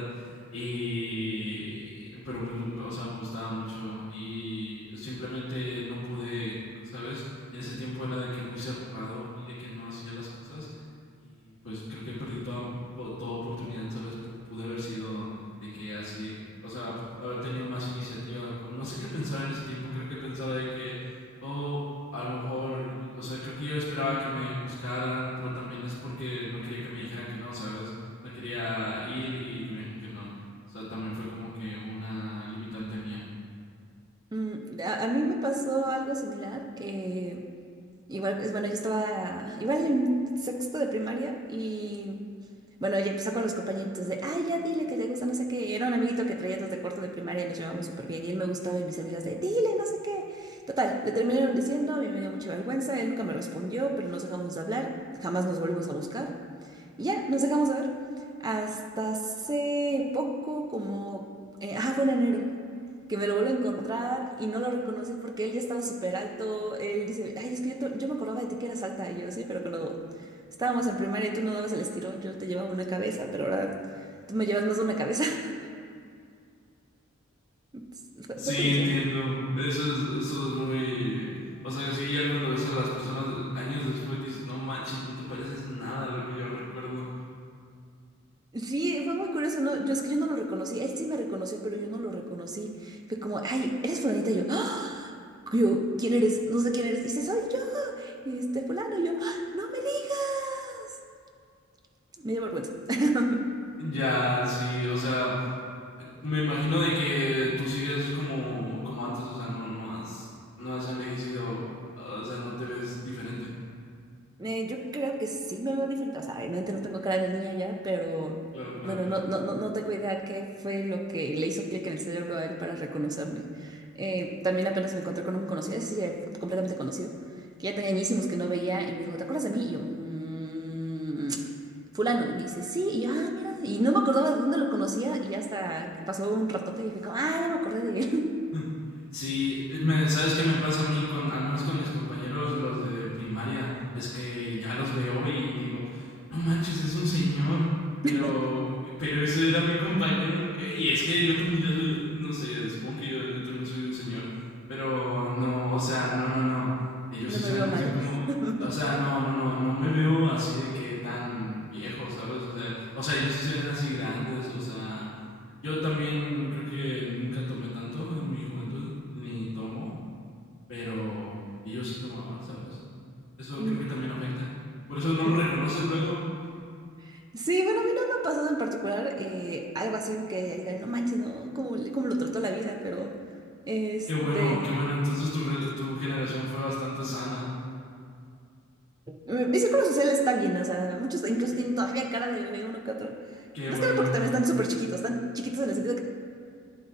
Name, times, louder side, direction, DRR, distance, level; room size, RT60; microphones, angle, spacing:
voice 1, 0.0-10.7 11.2-15.3 15.7-21.1 21.4-21.8 22.1-27.9 28.2-30.3 30.7-33.2 78.4-81.3 81.6-87.1 103.8-105.5 106.0-110.3 110.6-111.7 112.0-113.5 118.5-119.2 138.5-138.6 138.9-147.7 148.0-154.3 154.7-156.7 157.1-158.3 158.6-165.1 165.6-169.9 170.7-172.8 173.4-174.5 174.9-176.2 176.4-176.5 184.1-187.5 193.5-194.2, left 1 dB, 80° left, -10 dB, 1.8 m, -31 dB
voice 2, 34.3-37.4 38.1-42.2 42.8-56.4 57.0-57.9 58.4-61.3 61.6-62.5 63.1-70.0 70.6-73.8 74.3-75.5 77.7-77.9 78.2-78.9 88.5-95.1 95.5-100.9 102.2-103.5 114.4-118.4 118.8-127.2 127.6-131.5 131.9-138.4 148.0-148.4 157.3-158.7 173.6-173.8 175.2-175.3 177.0-183.1 183.7-184.1 184.3-184.8 189.1-193.4 193.7-196.0, right 1 dB, 20° right, 4 dB, 0.6 m, -30 dB
10.0 x 7.8 x 2.7 m, 2.3 s
head